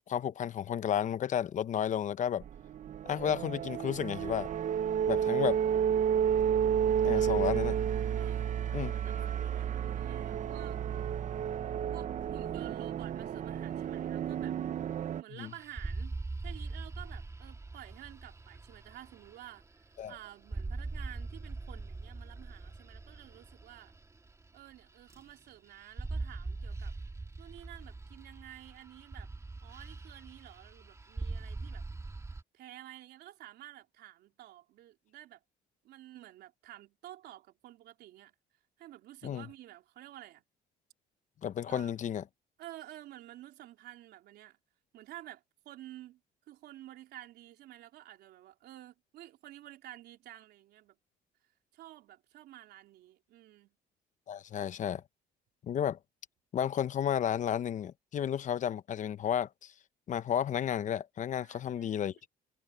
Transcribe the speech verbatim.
ความผูกพันของคนกับร้านมันก็จะลดน้อยลงแล้วก็แบบอ่ะเวลาคุณไปกินคุณรู้สึกไงคิดว่าแบบทั้งแบบอ่าสองร้านนั้นนะอืมพวกพวกหุ่นยนต์โรบอทมาเสิร์ฟอาหารใช่ไหมแล้วก็แบบเหมือนอืมรับอาหารแค่นี้แล้วเราก็แบบเออปล่อยให้มันกลับไปใช่ไหมแต่ถ้าสมมุติว่าอ่าเหมือนพนักงานที่เป็นคนอย่างเงี้ยมารับอาหารเราใช่ไหมแล้วก็จะรู้สึกว่าเออเนี่ยเออเขามาเสิร์ฟนะแล้วก็ถามเกี่ยวกับนู่นนี่นั่นแบบกินยังไงอันนี้แบบอ๋ออันนี้คืออันนี้เหรอหรือแบบมีอะไรที่แบบ แพ้ไหมอะไรเงี้ยแล้วก็สามารถแบบถามตอบได้แบบมันเหมือนแบบถามโต้ตอบกับคนปกติเงี้ยให้แบบรู้สึกว่ามีอืมแบบเขาเรียกว่าอะไรอ่ะแบบเป็นคนจเออริงๆอ่ะเออเออเหมือนมนุษยสัมพันธ์แบบอันเนี้ยเหมือนถ้าแบบคนคือคนบริการดีใช่ไหมแล้วก็อาจจะแบบว่าเออวิคนนี้บริการดีจังอะไรเงี้ยแบบชอบแบบชอบมาร้านนี้อืมใช่ใช่ใช่มันก็แบบบางคนเขามาร้านร้านหนึ่งเนี่ยที่เป็นลูกค้าประจำอาจจะเป็นเพราะว่ามาเพราะว่าพนักงานก็ได้พนักงานเขาทำดีอะไรอย่างเงี้ย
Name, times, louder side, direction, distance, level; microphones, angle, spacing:
voice 1, 0.1-2.4 3.0-4.5 5.1-5.6 7.0-7.8 8.7-8.9 15.4-15.5 20.0-20.1 39.2-39.4 41.4-42.2 54.3-55.0 55.6-56.0 56.5-59.7 60.1-62.3, left 9 dB, 45° left, 0.9 m, -32 dB
sound 1, 2.4-15.2, right 8 dB, 45° right, 0.9 m, -31 dB
voice 2, 7.1-7.7 8.1-8.5 8.9-11.0 11.9-14.6 15.2-23.9 24.5-27.0 27.4-29.3 29.6-31.9 32.5-35.4 35.8-38.3 38.8-40.4 41.7-41.9 42.6-44.6 44.9-46.2 46.5-51.0 51.7-53.8 61.4-62.3, right 14 dB, 75° right, 3.7 m, -51 dB
sound 2, 15.4-20.2 20.5-24.8 25.1-25.6 25.8-32.4, right 3 dB, 15° right, 2.9 m, -42 dB
cardioid pair, 110°, 17 cm